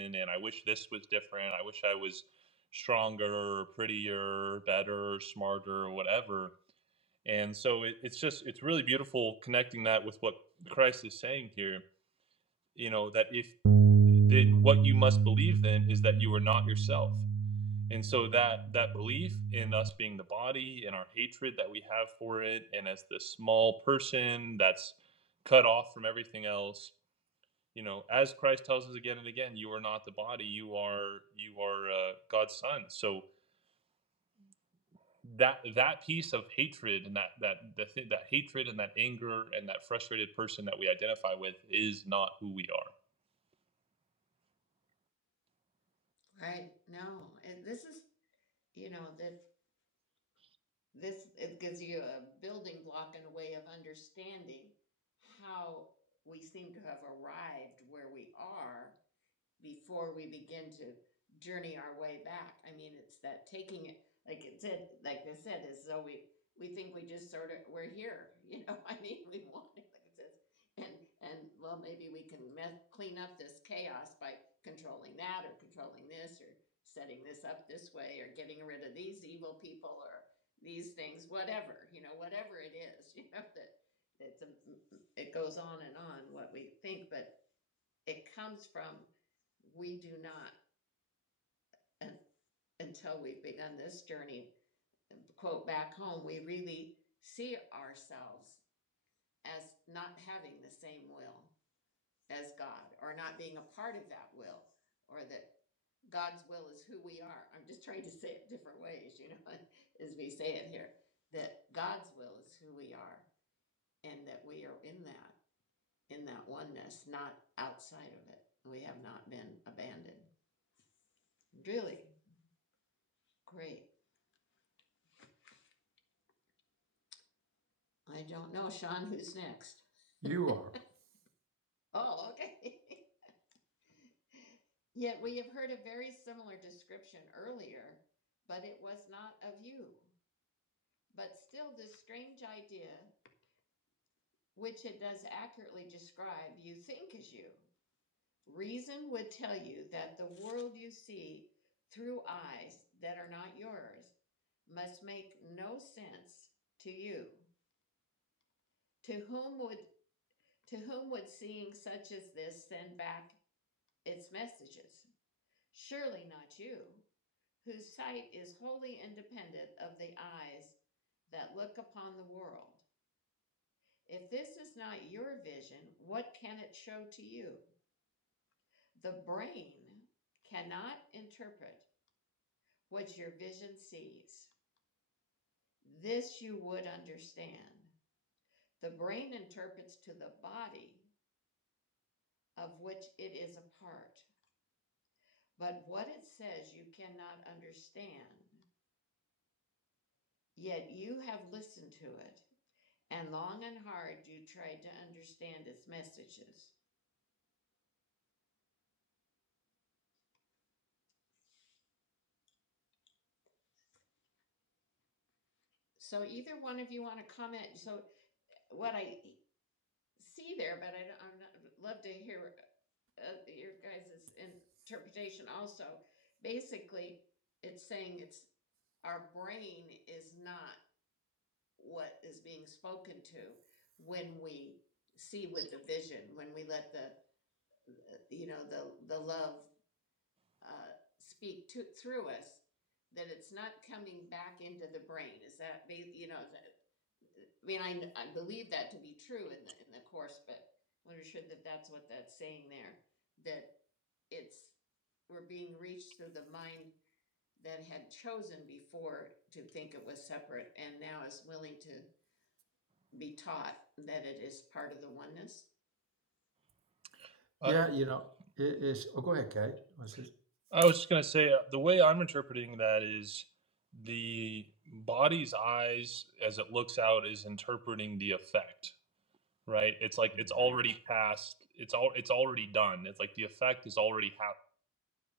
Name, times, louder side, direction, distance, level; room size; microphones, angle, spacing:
voice 1, 0.0-2.2 2.7-6.5 7.3-10.3 10.6-11.8 12.8-13.5 14.2-17.1 17.9-24.9 25.5-26.9 27.8-33.2 35.2-42.8 267.2-267.3 267.6-267.7 270.7-273.4 273.9-278.9 279.7-284.5, right 5 dB, 25° right, 0.5 m, -33 dB
Bass guitar, 13.6-19.9, right 6 dB, 90° right, 0.4 m, -27 dB
voice 2, 46.3-48.0 48.7-49.3 50.9-54.7 55.2-55.9 56.2-58.9 59.6-61.0 61.3-63.9 64.2-66.2 66.6-69.8 70.2-70.3 70.8-74.4 74.6-76.5 76.9-80.2 80.6-83.7 84.2-87.3 88.1-89.1 89.6-90.5 92.0-92.2 92.8-94.5 95.1-96.9 97.2-98.5 99.4-101.5 102.3-104.6 105.1-105.4 106.0-110.9 111.3-113.2 114.0-115.3 116.1-120.3 121.5-122.4 123.5-123.8 125.2-125.6 128.1-129.7 130.5-130.6 131.9-133.3 133.9-134.6 134.9-138.0 138.5-140.1 141.1-143.1 144.6-147.5 148.5-151.4 151.9-154.1 154.7-156.4 156.8-157.3 159.0-159.9 160.7-163.2 164.0-165.0 165.7-167.0 167.7-170.7 171.3-172.7 174.1-177.6 179.0-180.1 180.4-181.7 182.9-184.5 185.8-187.9 188.8-190.9 192.6-194.1 195.3-198.6 200.6-202.3 203.1-206.7 216.0-219.3 220.2-222.6 223.2-224.6 224.9-227.1 227.6-228.4 229.0-230.8 231.8-233.6 234.0-234.7 235.2-237.1 237.9-239.6 240.6-242.6 243.1-246.7 247.3-250.6 251.0-252.9 253.4-253.7 254.3-254.7 255.3-256.9 257.6-262.1 263.1-265.6 280.6-280.8, left 3 dB, 55° left, 1.5 m, -46 dB
voice 3, 130.2-130.7 267.3-268.3 268.6-270.3 280.3-280.5, right 3 dB, 65° right, 1.3 m, -35 dB
11.5 x 5.0 x 6.8 m
head